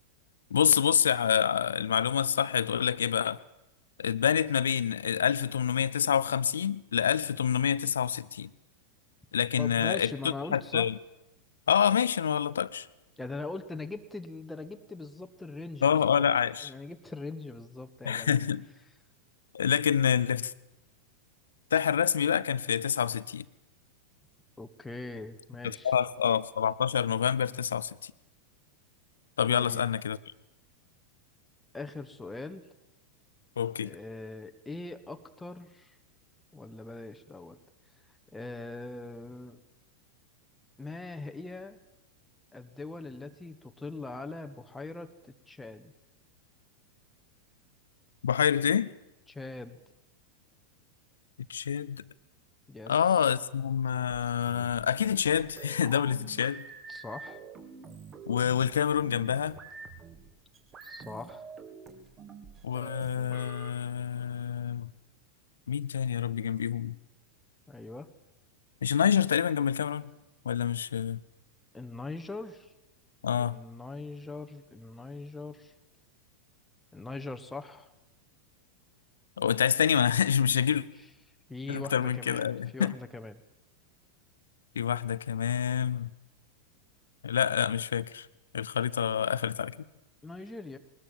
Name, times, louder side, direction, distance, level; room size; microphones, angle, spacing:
voice 1, 0.5-3.4 4.0-8.5 9.3-10.1 10.5-11.0 11.7-12.9 15.8-16.7 18.0-18.6 19.5-20.5 21.7-23.4 25.6-28.1 29.4-30.2 33.6-33.9 48.2-48.9 51.5-52.0 52.9-56.6 58.3-59.6 62.6-64.9 65.7-66.9 68.8-70.1 70.4-71.2 73.2-73.6 79.4-80.8 81.7-82.9 84.8-86.1 87.2-88.3 88.5-89.8, left 8 dB, 65° left, 0.7 m, -27 dB
voice 2, 9.6-10.9 13.2-16.2 16.6-18.4 24.6-25.9 29.5-29.9 31.7-32.7 33.8-36.0 36.5-37.6 38.1-39.6 40.8-41.8 42.5-45.9 49.3-49.8 52.7-53.3 56.9-57.4 60.8-61.4 67.7-68.1 71.7-72.7 73.3-75.7 76.9-77.9 80.9-81.1 81.5-83.4 90.2-90.8, left 3 dB, 5° left, 1.4 m, -41 dB
sound 1, 54.1-63.7, right 5 dB, 25° right, 2.8 m, -47 dB
22.0 x 20.0 x 7.5 m
figure-of-eight pair, 90°, 0 cm